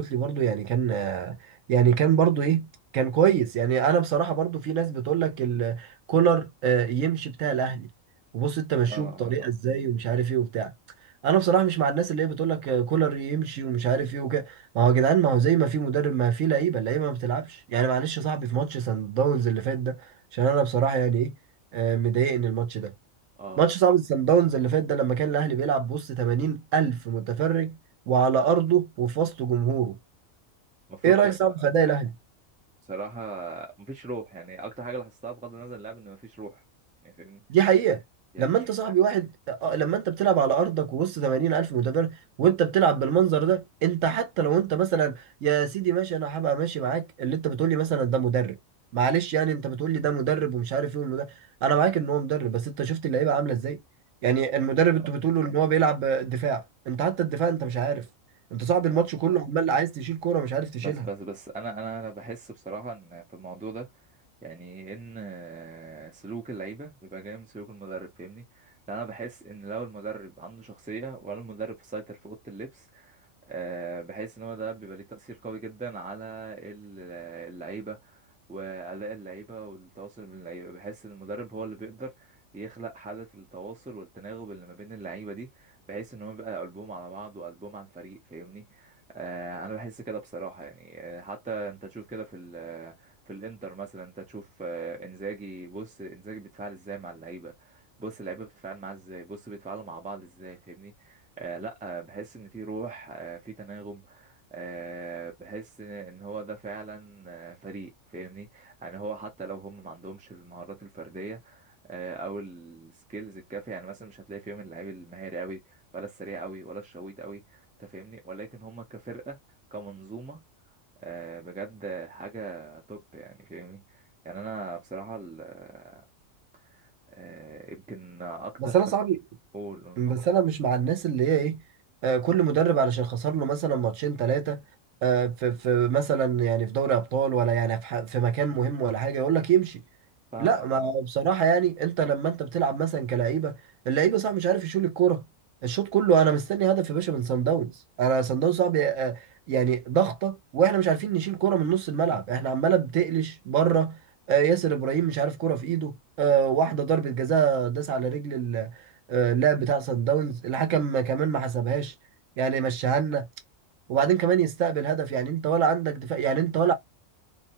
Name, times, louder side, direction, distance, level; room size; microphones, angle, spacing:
voice 1, 0.0-1.4 1.7-2.7 2.9-7.9 8.3-10.7 11.2-20.0 20.3-21.3 21.7-22.9 23.6-27.8 28.1-30.0 31.0-32.1 37.5-38.0 38.4-48.6 48.9-51.3 51.6-53.8 54.2-58.0 58.5-61.0 128.6-129.2 130.0-131.6 132.0-134.6 135.0-139.8 140.4-143.5 143.9-145.2 145.6-147.7 148.0-154.0 154.3-158.7 159.1-161.9 162.4-163.3 163.9-166.7, right 8 dB, 75° right, 1.0 m, -24 dB
voice 2, 8.8-9.5 23.4-23.6 30.9-31.7 32.9-36.6 37.0-37.4 38.3-38.7 55.0-55.1 55.4-55.6 58.9-59.4 60.8-63.9 64.4-78.2 78.5-119.4 119.7-120.4 121.0-126.0 126.7-129.0 129.5-130.0 140.3-140.9, right 4 dB, 10° right, 0.4 m, -39 dB
2.7 x 2.1 x 2.7 m
omnidirectional pair, 1.4 m